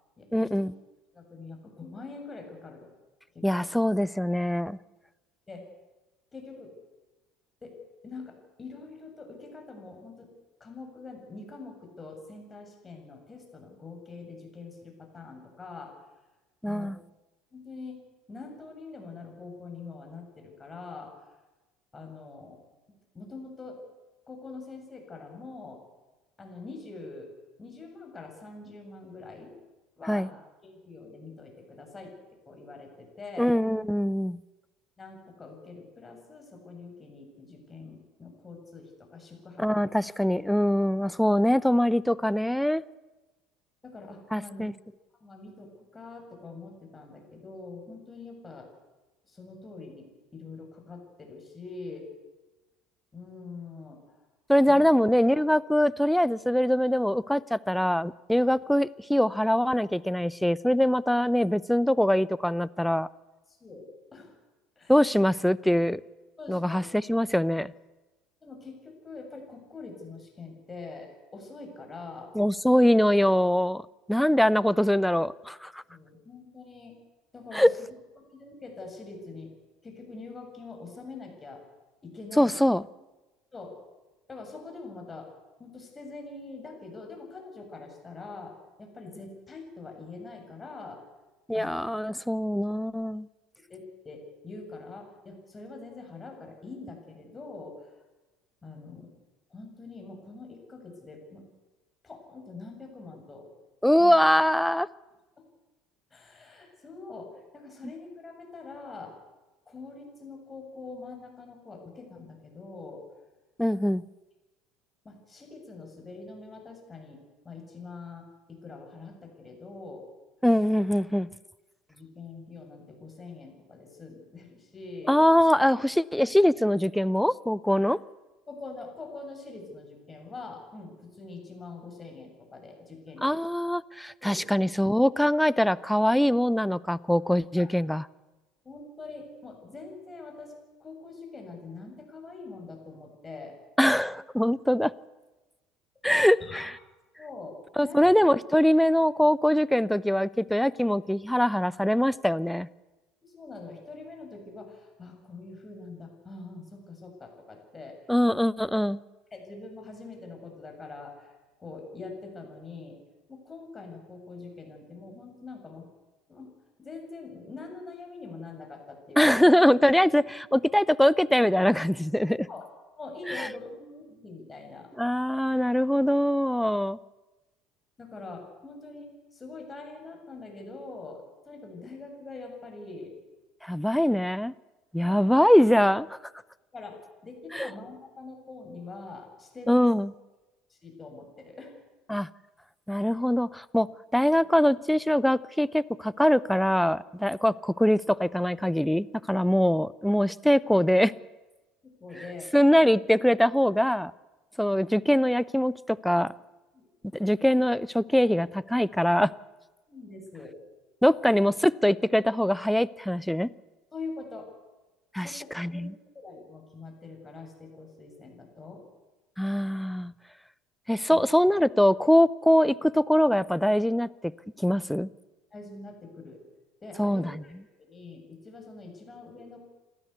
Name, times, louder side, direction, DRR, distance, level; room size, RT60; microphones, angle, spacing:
voice 1, 0.3-0.7 3.4-4.8 16.6-17.0 30.1-30.3 33.4-34.4 39.6-42.8 44.3-44.7 54.5-63.1 64.9-66.0 66.5-67.7 72.3-73.8 74.1-75.8 77.5-77.7 82.4-82.8 91.5-93.3 103.8-104.9 113.6-114.0 120.4-121.3 125.1-128.0 133.2-138.1 143.8-144.9 146.0-146.7 147.8-152.7 158.1-159.0 169.2-172.5 173.3-173.5 175.0-177.0 183.6-184.5 184.9-186.2 187.5-187.7 189.7-190.1 192.1-192.3 192.9-193.9 194.1-201.1 202.5-204.1 204.6-206.3 207.2-209.3 211.0-213.5 215.1-215.9 219.4-220.1 220.9-224.3 224.6-225.1 227.0-227.3, equal, ahead, 17 dB, 0.7 m, -23 dB
voice 2, 1.1-2.9 3.3-3.7 5.5-5.6 6.3-6.7 7.6-7.8 8.0-10.3 10.6-15.9 16.6-16.9 17.5-18.0 18.3-21.1 21.9-22.6 23.1-23.8 24.3-25.8 26.4-27.3 27.6-29.5 30.0-33.6 35.0-39.9 43.8-44.6 45.2-48.7 49.3-50.1 50.3-52.1 53.1-54.2 54.7-54.8 63.5-63.8 64.1-64.3 64.8-65.1 66.4-66.9 68.4-72.3 75.9-76.9 77.3-77.9 78.3-79.5 79.8-81.6 82.0-82.5 83.5-83.7 84.3-85.3 85.6-88.5 88.8-91.0 91.5-91.8 93.7-97.9 98.6-99.1 99.5-101.5 102.0-103.5 104.0-104.1 106.1-109.1 109.7-113.0 115.0-117.2 117.4-120.0 121.9-125.2 128.5-133.4 134.2-134.5 137.6-137.7 138.6-140.5 140.8-143.6 146.1-146.6 147.2-147.6 147.8-148.1 153.2-158.0 159.3-161.3 161.6-163.0 163.3-165.9 166.3-166.5 166.8-169.5 172.4-172.7 173.0-174.9 178.0-183.1 185.0-185.3 186.7-187.0 187.2-189.9 190.7-191.8 201.8-202.8 206.7-206.9 209.9-210.5 211.1-211.3 213.9-214.5 215.2-215.8 216.1-218.8 221.1-221.2 225.5-226.4 226.8-229.6, left 3 dB, 25° left, 2 dB, 7.5 m, -44 dB
29.0 x 13.0 x 8.3 m, 1.1 s
figure-of-eight pair, 65°, 0 cm